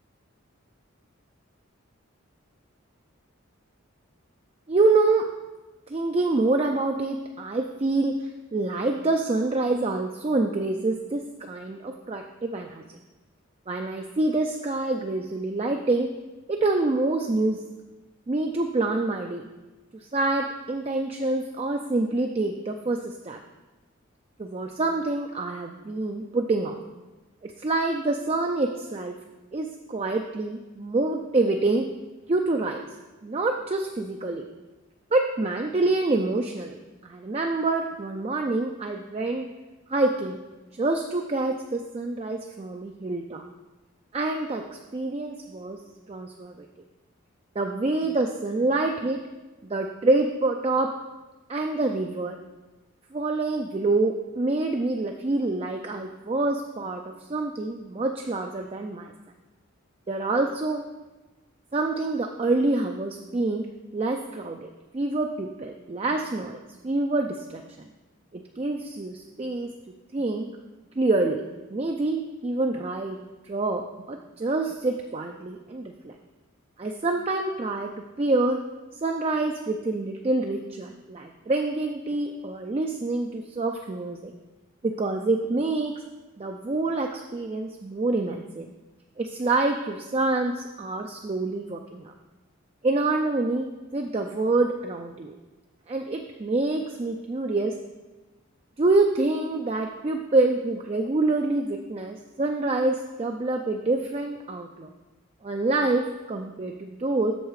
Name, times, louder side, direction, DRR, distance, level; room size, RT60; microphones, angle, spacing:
voice 1, 4.7-5.3 5.9-8.1 8.5-12.8 13.7-16.1 16.5-17.6 18.3-19.4 19.9-23.4 24.4-26.8 27.4-29.2 29.5-31.8 32.3-32.8 33.2-34.5 35.1-39.5 39.9-40.4 40.7-43.4 44.1-45.8 46.1-46.7 47.6-49.2 49.6-50.9 51.5-52.4 53.1-59.1 60.1-60.8 61.7-63.7 63.9-66.6 66.8-67.9 68.3-69.7 70.1-70.5 71.0-71.4 71.7-76.1 76.8-77.9 78.2-78.6 79.0-84.3 84.8-85.9 86.4-88.7 89.2-92.1 92.8-93.7 93.9-95.4 95.9-97.7 98.8-104.9 105.4-107.3, right 2 dB, 30° right, 3 dB, 0.3 m, -26 dB
8.0 x 6.5 x 4.8 m, 1.1 s
head